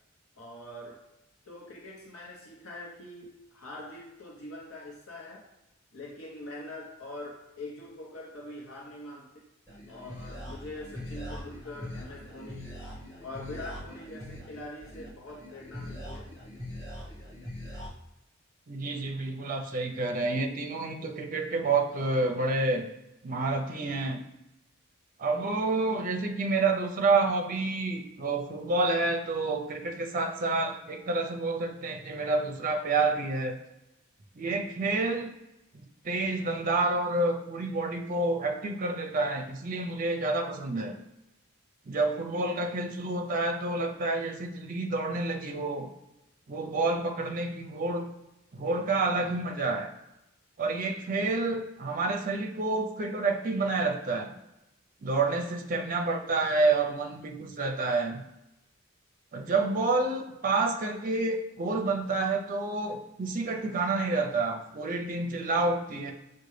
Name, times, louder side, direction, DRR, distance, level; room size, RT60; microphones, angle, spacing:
voice 1, 0.4-1.0 1.5-5.5 5.9-9.5 9.9-12.7 13.2-16.3, left 1 dB, 75° left, -3 dB, 0.8 m, -43 dB
sound 1, 9.7-17.9, left 1 dB, 15° left, 1.5 m, -42 dB
voice 2, 18.7-22.9 23.2-24.2 25.2-33.6 34.4-35.3 35.7-41.0 41.9-45.9 46.5-48.1 48.5-49.9 50.6-54.3 55.0-58.2 59.3-66.1, right 3 dB, 40° right, 4 dB, 0.5 m, -29 dB
6.5 x 2.2 x 3.2 m, 0.92 s
head